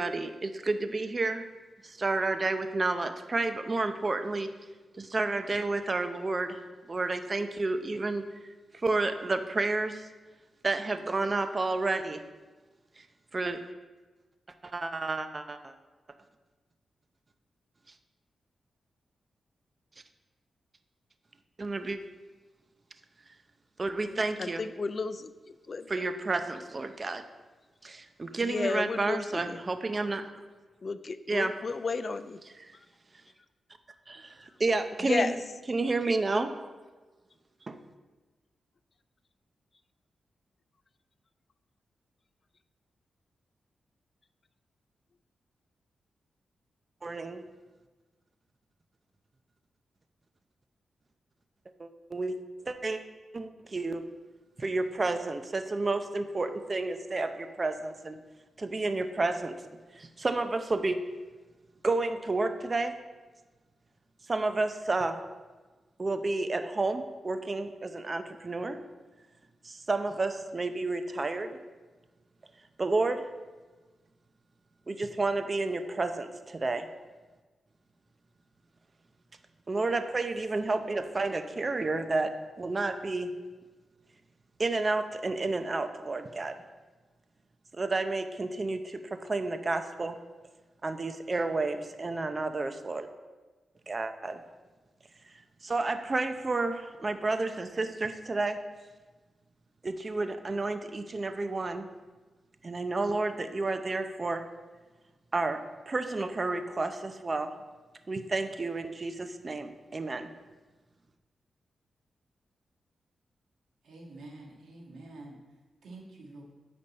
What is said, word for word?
It's good to be here, start our day with Now Let's Pray, but more importantly, to start our day with our Lord. Lord, I thank you even for the prayers that have gone up already, for uh, Lord, we thank you I think we're losing you, for your presence, Lord God. I'm getting yeah, the red bar, so I'm hoping I'm not. We'll get. Yeah, we'll, we'll wait on you. Yeah. Can yes. you, Can you hear me now? Morning. We thank you for your presence. That's the most important thing, is to have your presence and to be in your presence. Some of us will be going to work today. Some of us uh, will be at home working as an entrepreneur. Some of us may be retired. But Lord, we just want to be in your presence today. And Lord, I pray you'd even help me to find a carrier that will not be in and out and in and out, Lord God, so that I may continue to proclaim the gospel on these airwaves and on others, Lord God. So I pray for my brothers and sisters today, that you would anoint each and every one. And I know, Lord, that you are there for our personal prayer requests as well. We thank you in Jesus' name. Amen. Amen.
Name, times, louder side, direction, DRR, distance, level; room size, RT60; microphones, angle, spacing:
voice 1, 0.0-1.5 1.8-4.5 5.0-6.6 6.9-8.2 8.7-10.1 10.6-12.2 13.0-13.1 13.3-13.6 14.6-15.7 21.6-22.0 23.8-24.6 25.9-27.2 27.8-30.2 31.3-31.5 32.4-32.7 34.1-35.3 35.7-36.5 37.7-37.8 47.0-47.4 51.8-52.4 52.7-53.0 53.3-54.1 54.6-58.2 58.6-59.6 59.9-61.0 61.8-63.0 64.3-65.2 66.0-68.8 69.6-71.6 72.8-73.3 74.9-76.9 79.7-83.3 84.6-86.6 87.7-90.2 90.8-93.1 93.9-94.4 95.6-98.6 99.8-101.9 102.6-104.4 105.3-107.5 108.1-110.3, right 3 dB, 40° right, 8 dB, 0.7 m, -31 dB
voice 2, 24.4-25.3 25.7-25.8 28.5-29.2 29.5-29.6 30.8-32.4 35.1-35.3, left 4 dB, 50° left, 13 dB, 0.4 m, -32 dB
voice 3, 113.8-115.4 115.8-116.4, right 2 dB, 75° right, -2 dB, 1.6 m, -47 dB
8.4 x 5.1 x 4.1 m, 1.3 s
cardioid pair, 65°, 0 cm